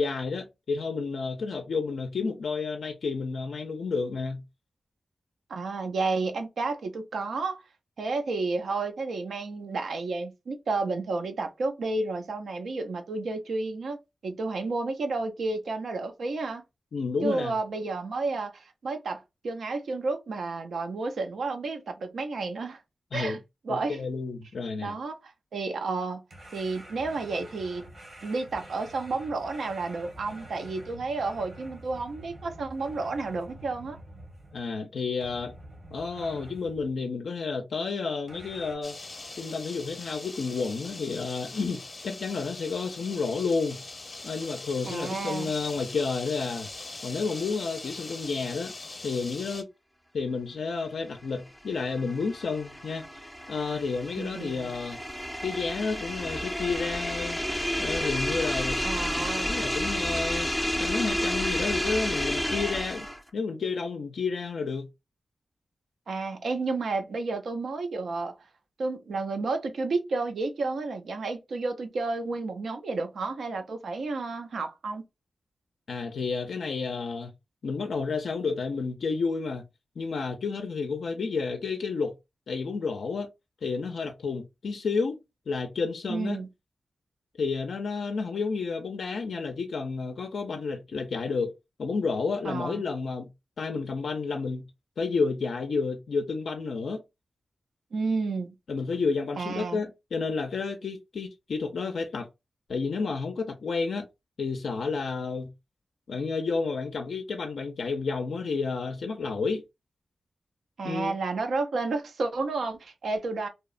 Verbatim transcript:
dài đó, thì thôi mình, ờ, kết hợp vô mình, ờ, kiếm một đôi, ơ, Nike mình, ờ, mang luôn cũng được nè. À, giày Adidas thì tôi có. Thế thì thôi, thế thì mang đại giày sneaker bình thường đi tập trước đi, rồi sau này ví dụ mà tôi chơi chuyên á thì tôi hãy mua mấy cái đôi kia cho nó đỡ phí ha. Ừm, đúng rồi Chứ nè. ờ, bây giờ mới ờ, mới tập chân áo chân rút mà đòi mua xịn quá, không biết tập được mấy ngày nữa. Ừ, ok Bởi luôn. Rồi nè. đó thì ờ thì nếu mà vậy thì đi tập ở sân bóng rổ nào là được ông, tại vì tôi thấy ở Hồ Chí Minh tôi không biết có sân bóng rổ nào được hết trơn á. À, thì, ờ, ở Hồ Chí Minh mình thì mình có thể là tới, ờ, mấy cái, ơ, trung tâm thể dục thể thao của từng quận á, thì, ờ, chắc chắn là nó sẽ có sân bóng rổ luôn. Ơ, nhưng mà thường sẽ là cái sân, À, ơ, ngoài trời thôi à. Còn nếu mà muốn, ơ, kiểu, sân trong nhà đó, thì những cái đó thì mình sẽ phải đặt lịch với lại mình mướn sân nha. Ờ, thì mấy cái đó thì, ờ, cái giá nó cũng, ơ, sẽ chia ra, ơ, hình như là chắc là cũng, ơ, trăm mấy, hai trăm gì đó, thì cái đó mình chia ra, nếu mình chơi đông mình chia ra là được. à em nhưng mà bây giờ tôi mới vừa tôi là người mới, tôi chưa biết chơi gì hết trơn á, là chẳng lẽ tôi vô tôi chơi nguyên một nhóm vậy được hả, hay là tôi phải ờ, học không? À thì ờ, cái này ờ, mình bắt đầu ra sao cũng được, tại mình chơi vui mà. Nhưng mà trước hết thì cũng phải biết về cái cái luật. Tại vì bóng rổ á thì nó hơi đặc thù tí xíu, là trên sân á Ừ. thì nó nó nó không giống như bóng đá nha, là chỉ cần ờ, có có banh là là chạy được. Còn bóng rổ á là mỗi Ờ. lần mà tay mình cầm banh là mình phải vừa chạy vừa vừa tưng banh nữa, Ừ. là mình phải vừa dàn banh xuống đất á. À. Cho nên là cái đó, cái cái kỹ thuật đó phải tập. Tại vì nếu mà không có tập quen á thì sợ là bạn ờ, vô mà bạn cầm cái trái banh bạn chạy vòng vòng á thì ờ, sẽ mắc lỗi. À, Ừ. là nó rớt lên rớt xuống đúng không? Ê, tôi đoán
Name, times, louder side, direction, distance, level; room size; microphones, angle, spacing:
voice 1, 0.0-4.4 16.9-17.6 23.1-23.4 23.7-24.9 34.5-35.5 35.9-39.0 39.4-43.8 44.2-46.7 47.0-48.7 49.0-49.7 50.1-53.1 53.5-55.0 55.4-57.4 57.8-58.8 59.2-60.5 60.8-63.1 63.3-64.9 75.9-77.3 77.6-79.7 80.0-82.1 82.5-83.3 83.6-85.2 85.5-86.4 87.4-91.5 91.8-93.3 93.6-94.6 95.0-97.0 98.7-102.3 102.7-104.1 104.4-105.5 106.1-109.6 110.8-111.2, left 4 dB, 85° left, 0.3 m, -31 dB
voice 2, 5.5-7.6 8.0-14.0 14.2-16.6 17.2-22.8 23.1-23.4 23.6-24.0 24.8-26.2 26.5-27.9 28.2-34.0 44.8-45.5 54.2-54.7 58.8-59.6 66.1-68.4 68.8-75.0 86.1-86.5 92.4-92.8 97.9-98.5 99.4-99.8 110.8-113.5, right 3 dB, 85° right, 0.4 m, -31 dB
sound 1, 26.3-34.8 35.2-36.9 38.3-38.8, right 1 dB, 60° right, 1.0 m, -47 dB
sound 2, 38.8-49.6, left 2 dB, 45° left, 0.6 m, -42 dB
sound 3, 51.4-63.3, equal, ahead, 0.4 m, -31 dB
2.7 x 2.0 x 2.4 m
cardioid pair, 65°, 0 cm